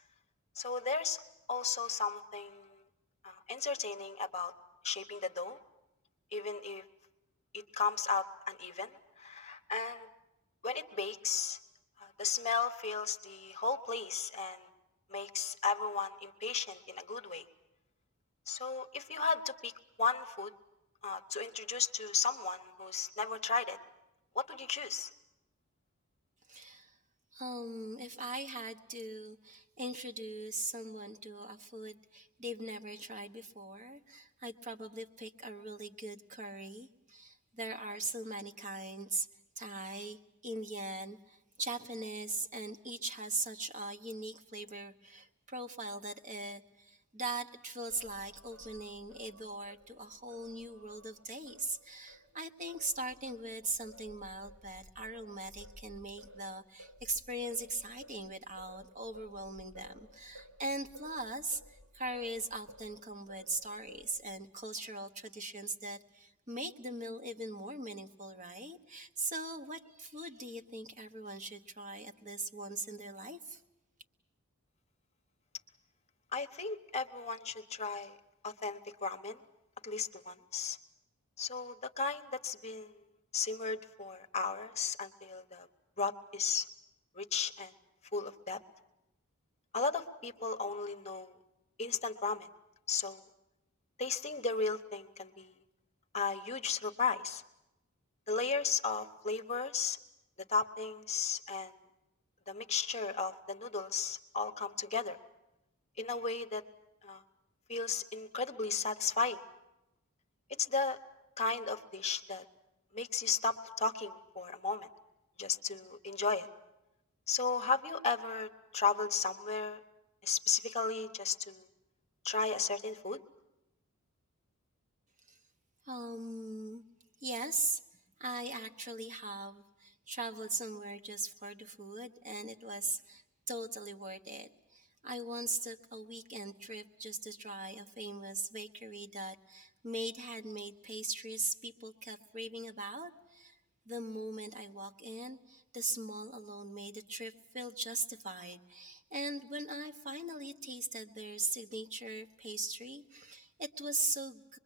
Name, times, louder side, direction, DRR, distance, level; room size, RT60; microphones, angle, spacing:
voice 1, 0.5-1.2 1.5-2.8 3.2-4.5 4.8-5.6 6.3-6.8 7.5-10.1 10.6-11.6 12.0-14.7 15.1-17.4 18.5-19.7 20.0-20.5 21.0-23.8 24.3-25.1 76.3-78.2 78.4-79.4 79.8-80.8 81.4-83.0 83.3-85.7 86.0-86.6 87.1-87.7 88.1-88.6 89.7-91.3 91.8-92.5 92.9-93.2 94.0-95.5 96.1-97.4 98.3-100.0 100.5-101.7 102.5-105.2 106.0-106.6 107.0-107.2 107.7-109.4 110.6-111.0 111.4-112.4 112.9-114.9 115.4-116.5 117.3-119.8 120.2-121.7 122.2-123.2, left 5 dB, 30° left, 7 dB, 1.1 m, -35 dB
voice 2, 26.5-27.0 27.3-39.3 39.6-73.6 125.3-125.4 125.8-126.8 127.2-127.8 128.2-143.6 143.9-154.6, right 2 dB, 35° right, 6 dB, 1.3 m, -40 dB
Singing, 47.9-52.3 52.7-62.9 63.3-64.3, equal, 75° right, 6.2 m, -55 dB
26.0 x 22.0 x 8.3 m, 0.91 s
head